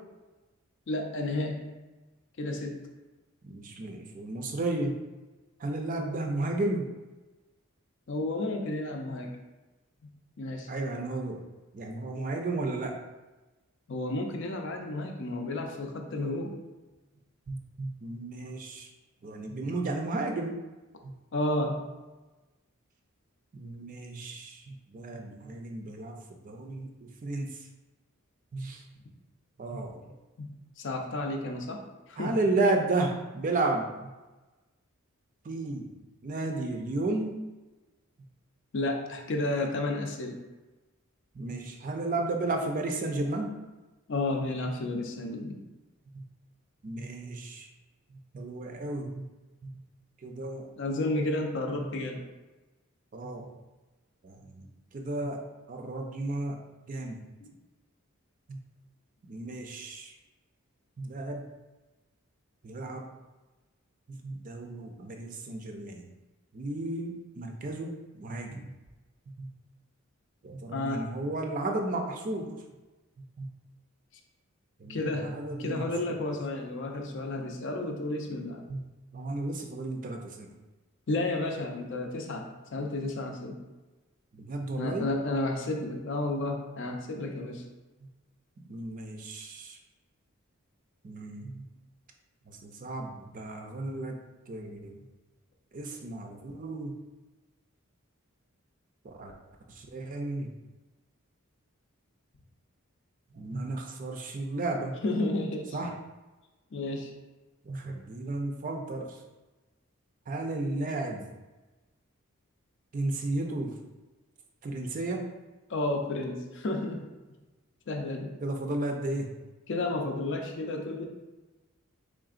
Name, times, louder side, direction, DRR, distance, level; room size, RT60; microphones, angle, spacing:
voice 1, 0.9-1.7 2.4-2.8 8.1-9.3 10.4-10.7 13.9-16.5 21.3-21.9 30.4-30.5 30.8-31.8 32.1-32.4 38.7-40.4 44.1-45.6 50.8-52.2 57.4-57.5 70.7-71.0 74.9-78.7 81.1-82.4 82.7-83.6 84.8-87.6 105.0-105.8 106.7-107.1 115.7-117.0 117.9-118.3 119.7-121.0, left 2 dB, 55° left, 3 dB, 0.5 m, -32 dB
voice 2, 3.4-5.0 5.6-6.9 10.7-11.4 11.7-13.0 17.5-18.9 19.2-20.6 21.0-21.1 23.5-27.5 28.5-28.8 29.6-30.1 32.2-33.9 35.4-35.9 36.2-37.4 41.3-43.6 46.1-46.2 46.8-47.7 48.3-49.3 49.6-49.7 50.2-50.7 53.1-53.5 54.2-56.6 56.9-57.2 58.5-58.6 59.3-60.1 61.0-61.5 62.6-63.1 64.1-66.0 66.5-68.7 69.4-69.5 70.4-72.6 73.4-73.5 74.8-75.9 78.7-78.8 79.1-80.5 84.3-85.1 88.7-89.8 91.0-91.6 92.5-94.2 94.5-95.0 95.7-96.9 99.0-99.3 99.7-100.5 103.3-104.9 105.7-105.9 107.6-109.2 110.3-111.3 112.9-113.7 114.6-115.2 118.4-119.3, right 2 dB, 40° right, 3 dB, 0.4 m, -33 dB
3.7 x 3.4 x 2.4 m, 1.2 s
head